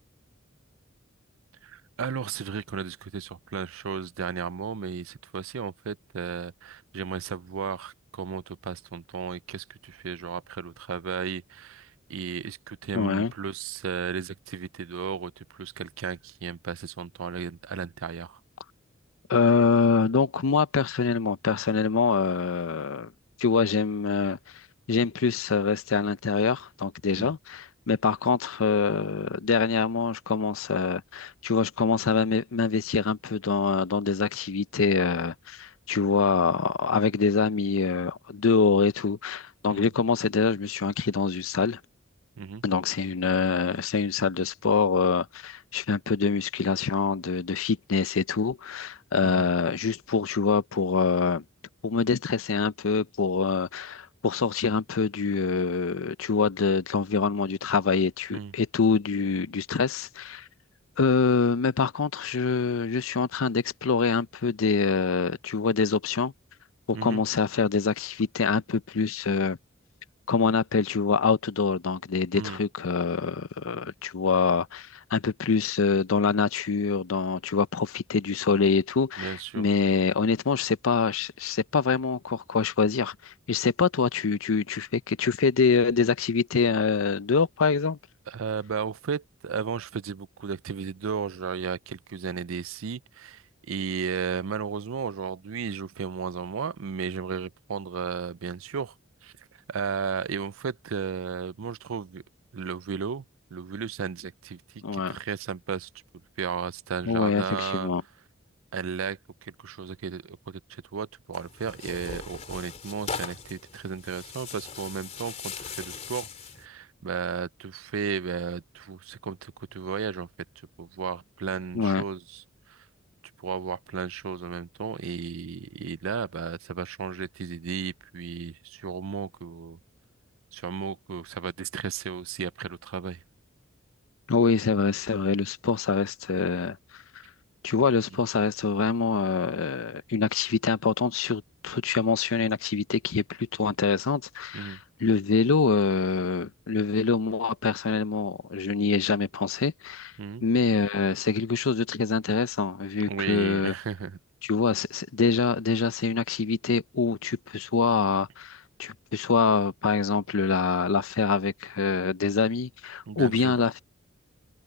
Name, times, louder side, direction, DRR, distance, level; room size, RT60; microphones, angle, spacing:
voice 1, 1.6-18.4 27.2-27.3 39.7-39.9 42.4-42.6 49.2-49.5 58.3-58.5 66.9-67.2 72.3-72.6 79.2-79.7 88.3-98.9 99.2-99.3 99.7-102.2 102.5-103.2 103.5-105.9 106.4-107.9 108.7-116.3 116.6-120.3 120.8-122.4 122.7-122.8 123.4-129.8 130.5-133.2 144.5-144.8 150.2-150.5 153.1-154.2 163.1-163.5, right 6 dB, 80° right, 0.5 m, -34 dB
voice 2, 12.9-13.3 19.3-23.1 23.4-24.4 24.9-41.8 42.6-51.4 51.8-60.5 61.0-66.3 66.9-69.6 70.3-88.0 104.8-105.2 107.1-108.0 121.7-122.0 134.3-136.8 137.6-150.1 150.4-153.7 154.4-163.8, left 5 dB, 80° left, 0.6 m, -25 dB
Tearing, 111.3-116.7, left 5 dB, 35° left, 3.4 m, -39 dB
open air
head